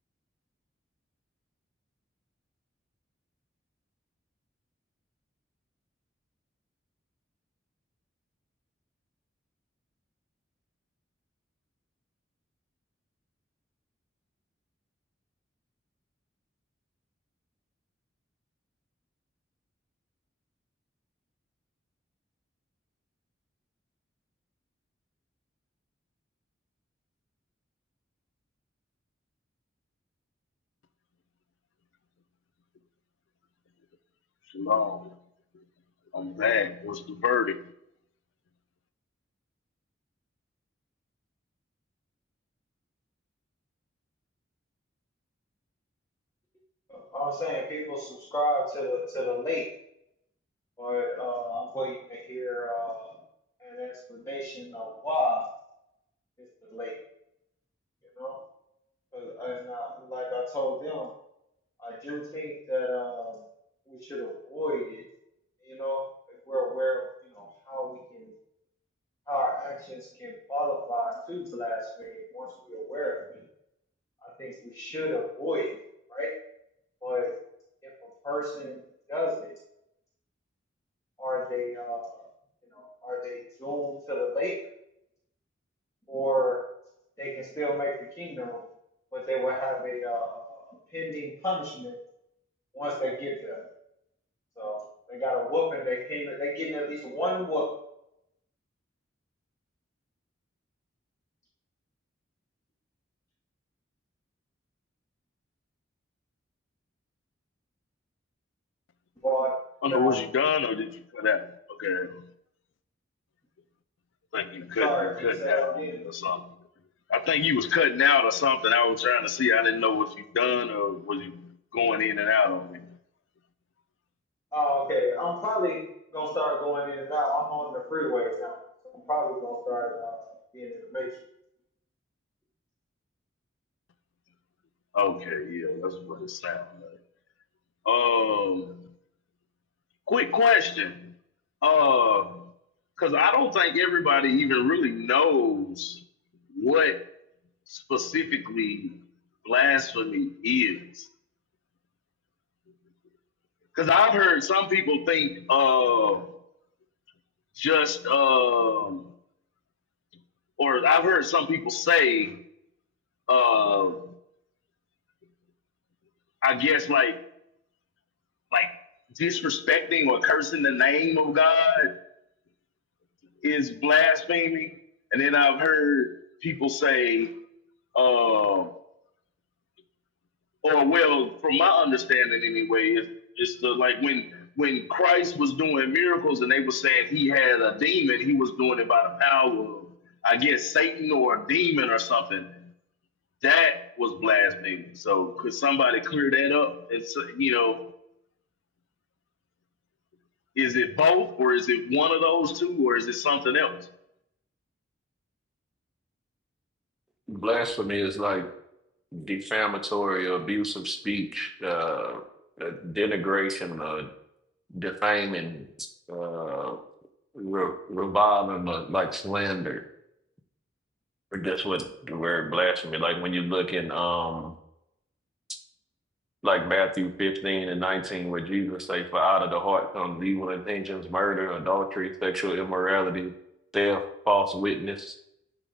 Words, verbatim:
Shalom. I'm back. What's the verdict? I was saying people subscribe to the to the link, but uh, I'm waiting to hear uh, an explanation of why it's the late. You know, 'Cause- and uh, like I told them, I do think that um, we should avoid it. You know, if we're aware of you know how we can how our actions can qualify to blasphemy once we're aware of it. I think we should avoid it, right? But if a person does it, are they, uh, you know, are they doomed to the lake, or they can still make the kingdom, but they will have a, uh, a pending punishment once they get there. So they got a whooping. They can they getting at least one whooping. But Oh no, was you um, done or did you cut out? Okay, I think you cut you sorry, can you cutting say that out on again? me or something. I think you was cutting out or something. I was trying to see. I didn't know was you done or was you going in and out on me. Oh, okay. I'm probably gonna start going in and out. I'm on the freeway now, so I'm probably gonna start uh, being in the matrix. Okay, yeah, that's what it sounds like. Um, quick question. Uh, because I don't think everybody even really knows what specifically blasphemy is. Because I've heard some people think uh, just, um, or I've heard some people say, uh, I guess like like disrespecting or cursing the name of God is blasphemy. And then I've heard people say, uh, or well, from my understanding anyway, it's, it's the like when when Christ was doing miracles and they were saying he had a demon, he was doing it by the power of, I guess, Satan or a demon or something. That was blasphemy. So could somebody clear that up? And so, you know, is it both, or is it one of those two, or is it something else? Blasphemy is like defamatory or abusive speech, uh, uh, denigration, or defaming, uh, re- reviling, or like slander. Or that's what the word blasphemy. Like when you look in, um, like Matthew fifteen and nineteen, where Jesus say, "For out of the heart comes evil intentions, murder, adultery, sexual immorality, theft, false witness."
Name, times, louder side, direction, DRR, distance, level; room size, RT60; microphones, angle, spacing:
voice 1, 34.5-35.1 36.1-37.6 109.8-112.3 114.3-114.9 115.2-116.5 117.1-122.9 134.9-137.0 137.9-138.8 140.1-141.1 141.6-142.5 143.0-146.0 146.5-147.0 147.7-149.0 149.5-151.1 153.8-156.3 157.6-159.0 160.6-162.4 163.3-164.1 166.4-167.2 168.5-168.7 169.2-172.0 173.4-174.7 175.1-176.1 176.4-177.3 177.9-178.7 180.6-183.1 183.4-189.9 190.2-192.7 193.4-197.8 200.6-203.9, left 6 dB, 80° left, 13 dB, 0.4 m, -23 dB
voice 2, 46.9-49.7 50.8-53.1 53.6-55.4 56.7-56.9 58.2-58.3 59.1-61.1 61.8-63.4 63.9-65.0 65.6-66.0 66.5-67.1 67.3-68.3 69.3-73.4 74.2-75.8 76.1-76.3 77.0-77.3 78.2-78.8 79.1-79.5 81.2-82.2 82.7-84.5 86.1-86.6 87.2-88.6 89.1-92.0 92.7-93.6 94.6-94.8 95.1-97.6 109.2-109.5 109.9-110.2 114.8-116.0 124.5-125.8 126.1-128.5 128.8-131.1, left 1 dB, 15° left, -5 dB, 1.1 m, -31 dB
voice 3, 207.3-208.5 209.1-212.2 212.6-214.1 214.7-216.8 217.3-219.8 221.3-224.5 226.4-233.3 233.7-235.2, equal, ahead, 4 dB, 0.5 m, -27 dB
10.0 x 3.8 x 3.4 m, 0.75 s
head